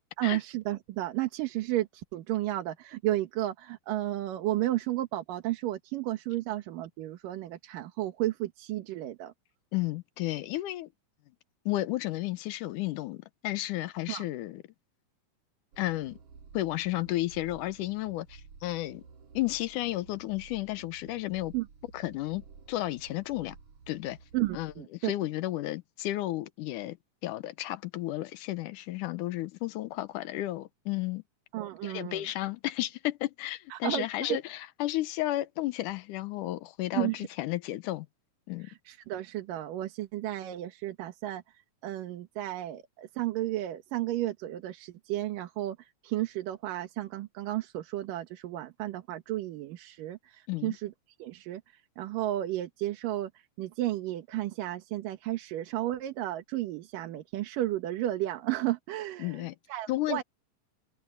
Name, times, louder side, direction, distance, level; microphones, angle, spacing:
voice 1, 0.2-9.3 14.1-14.2 21.5-21.7 24.3-25.1 31.5-32.2 33.7-34.4 36.9-37.3 38.6-41.4 41.8-45.8 46.0-50.9 51.2-51.6 52.0-53.3 53.6-60.2, right 14 dB, 80° right, 2.9 m, -33 dB
voice 2, 9.7-10.9 11.7-14.6 15.8-16.2 16.5-19.0 19.3-21.5 21.9-23.6 23.9-24.2 24.5-24.7 25.0-27.0 27.2-31.2 31.8-38.1 38.5-38.7 50.5-50.8 59.2-59.6 59.9-60.2, left 16 dB, 75° left, 2.2 m, -33 dB
sound 1, 15.7-24.9, right 5 dB, 60° right, 4.3 m, -53 dB
omnidirectional pair, 3.9 m